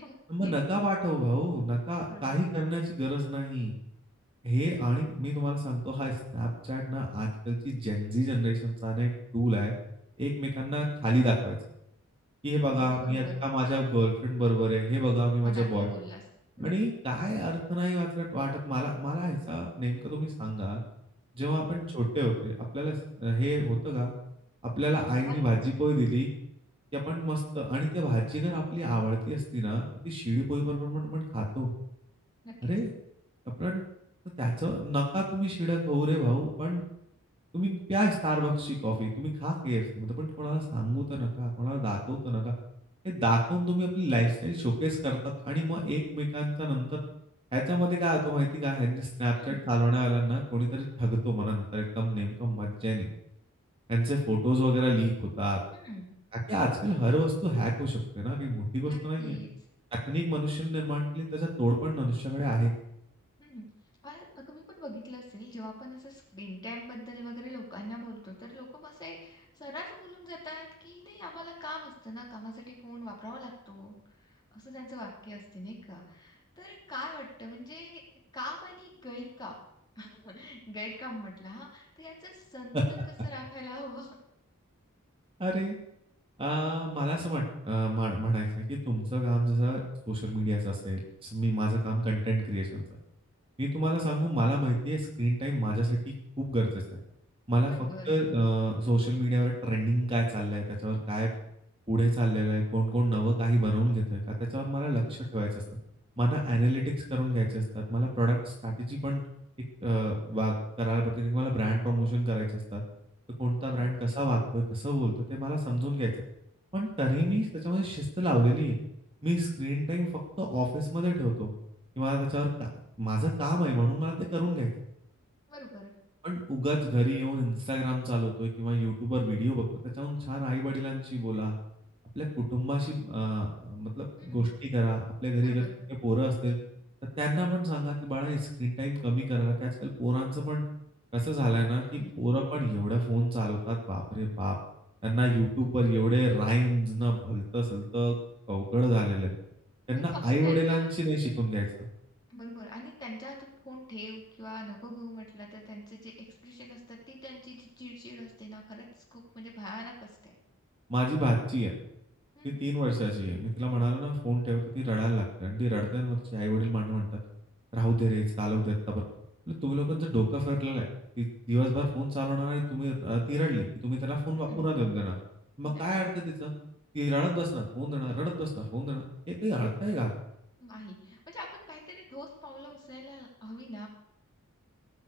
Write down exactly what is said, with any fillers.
मग नका पाठवू भाऊ, नका. काही करण्याची गरज नाही. हे आणि मी तुम्हाला सांगतो हा Snapchat ना आजकालची जेन झी जनरेशनचा ना एक टूल आहे. एकमेकांना खाली दाखवायचं, की हे बघा मी आता माझ्या गर्लफ्रेंड बरोबर आहे. हे बघा मी माझ्या बॉय आणि काय अर्थ नाही वाटत वाटत मला. मला ह्याचा नेमकं तुम्ही सांगा, जेव्हा आपण छोटे होते, आपल्याला हे होतं का? आपल्याला आईने भाजी-पोळी दिली, की आपण मस्त आणि त्या भाजी जर आपली आवडती असती ना, ती शिळी-पोळी बरोबर पण आपण खातो. अरे, आपण तर त्याचं नका तुम्ही शिळं खाऊ रे भाऊ. पण तुम्ही प्या Starbucksची कॉफी, तुम्ही खा के-एफ-सीमध्ये. पण कोणाला सांगू तर नका, कोणाला दाखवू तर नका. हे दाखवून तुम्ही आपली लाईफस्टाईल शोकेस करतात आणि मग एकमेकांच्या नंतर ह्याच्यामध्ये काय होतं माहिती आहे का? ह्यांचे Snapchat चालवणाऱ्यांना कोणीतरी ठगतो मग नंतर एकदम नेमकं मज्जाने. त्यांचे फोटोज वगैरे लीक होतात. का की आजकाल हर वस्तू हॅक होऊ शकते ना, काही मोठी गोष्ट नाहीये. तकनीक मनुष्याने निर्माण केली, त्याचा तोड पण मनुष्याकडे आहे. हं. कारण तुम्ही पण बघितलं असेल, जेव्हा आपण असं स्क्रीन टाईमबद्दल वगैरे लोकांना बोलतो, तर लोकं असे सर्रास बोलून जातात, की "नाही आम्हाला काम असतं ना, कामासाठी फोन वापरावा लागतो." असं त्यांचं वाक्य असते नाही का? तर काय वाटतं म्हणजे काम आणि गैरकाम गैरकाम म्हटलं हां, तर याचं संतुलन कसं राखायला हवं? अरे, अ, मला असं वाट अ, म्ह म्हणायचं आहे, की तुमचं काम जसं सोशल मीडियाचं असेल, मी माझं काम कंटेंट क्रिएशनचं आहे. मी तुम्हाला सांगू मला माहिती आहे स्क्रीन टाईम माझ्यासाठी खूप गरजेचं आहे. मला फक्त बरोबर. अ, सोशल मीडियावर ट्रेंडिंग काय चाललंय, त्याच्यावर काय पुढे चाललेलं आहे, कोण-कोण नवं काही बनवून घेतंय का, त्याच्यावर मला लक्ष ठेवायचं असतं. मला एनालिटिक्स करून घ्यायचे असतात. मला प्रॉडक्ट स्ट्रॅटेजी पण एक अ, वाग करायला पाहिजे. मला ब्रँड प्रमोशन करायचे असतात. तर कोणता ब्रँड कसा वागतोय, कसं बोलतोय, ते मला समजून घ्यायचं आहे. पण तरी मी त्याच्यामध्ये शिस्त लावलेली आहे. मी स्क्रीन टाईम फक्त ऑफिसमध्ये ठेवतो किंवा त्याच्यावर का माझं काम आहे म्हणून मला ते करून घ्यायचं आहे. बरोबर. पण उगाच घरी येऊन Instagram चालवतोय किंवा YouTubeवर व्हिडिओ बघतो. त्याच्याहून छान आई-वडिलांशी बोला. आपल्या कुटुंबाशी अ, मतलब हं, गोष्टी करा. आपल्या घरी जर बरोबर. छोटे पोरं असतील, तर त्यांना पण सांगा, की बाळा स्क्रीन टाईम कमी करा. की आजकाल पोरांचं पण कसं झालंय ना, की हं. पोरं पण एवढा फोन चालवतात, बापरे बाप! त्यांना YouTubeवर एवढे राईम्सनं भलतं-सलतं अवघड झालेलं आहे. त्यांना खूप असं त्यांना आई-वडिलांशी नाही शिकून घ्यायचं. बरोबर आणि त्यांच्या हातात फोन ठेव किंवा नको घेऊ म्हटलं, तर त्यांचे जे एक्सप्रेशन असतात, ती त्यांची जी चिड असते ना, खरंच खूप म्हणजे भयानक असते. माझी भाची आहे. ती हं. तीन वर्षाची आहे. मी तिला म्हणालो ना, फोन ठेव, ती रडायला लागते आणि ती रडते आणि मग तिचे आई-वडील मला म्हणतात, "राहू दे रे, चालवू दे आत्ता बरं." म्हटलं, "तुम्ही लोकांचं डोकं फिरलेलं आहे. ती दिवसभर फोन चालवणार आणि तुम्ही अ, ती रडली, की तुम्ही त्याला फोन हं. पुन्हा देऊन देणार. मग काय अर्थ आहे तिचं? ती रडत बसणार, फोन देणार, रडत बसणार, फोन देणार. हे काही अर्थ आहे का?" नाही. म्हणजे आपण काहीतरी ठोस पावलं उचलायला हवी ना.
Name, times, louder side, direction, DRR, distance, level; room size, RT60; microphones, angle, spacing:
voice 1, 0.3-3.7 4.4-9.7 10.2-11.6 12.4-15.9 16.6-20.8 21.4-24.1 24.6-26.3 26.9-31.7 32.6-32.9 33.6-33.8 34.4-36.8 37.5-42.5 43.0-45.2 45.4-47.0 47.5-53.1 53.9-55.6 56.5-59.4 60.1-62.7 82.7-82.8 85.4-85.8 86.4-89.8 90.1-92.8 93.6-97.0 97.5-97.7 98.1-101.3 101.9-105.0 105.3-105.5 106.2-109.2 109.8-112.8 113.4-116.1 116.7-118.7 119.2-120.1 120.4-121.5 122.0-122.7 123.0-124.7 126.2-129.7 129.9-131.5 132.2-136.6 137.2-140.6 141.1-144.6 145.0-148.2 148.5-149.3 149.9-151.9 160.9-161.7 162.4-167.1 167.7-169.0 169.5-170.9 171.2-175.2 175.6-176.5 176.9-180.1, right 1 dB, 25° right, 0 dB, 2.5 m, -29 dB
voice 2, 2.1-2.5 12.7-13.4 15.4-16.2 16.6-16.9 21.5-21.7 25.1-25.3 32.4-32.7 49.3-49.7 55.7-56.1 58.9-59.5 63.4-63.7 64.0-78.0 78.3-79.6 80.0-84.1 91.6-91.8 97.6-98.1 104.9-105.2 113.7-113.9 125.5-125.9 134.2-134.5 135.4-135.8 141.8-142.2 145.6-145.7 147.0-147.1 149.9-150.9 151.3-151.4 152.3-160.3 162.3-162.6 174.4-174.7 175.6-175.8 180.6-183.9, left 1 dB, 20° left, -1 dB, 3.5 m, -44 dB
18.0 x 8.0 x 8.4 m, 0.77 s
head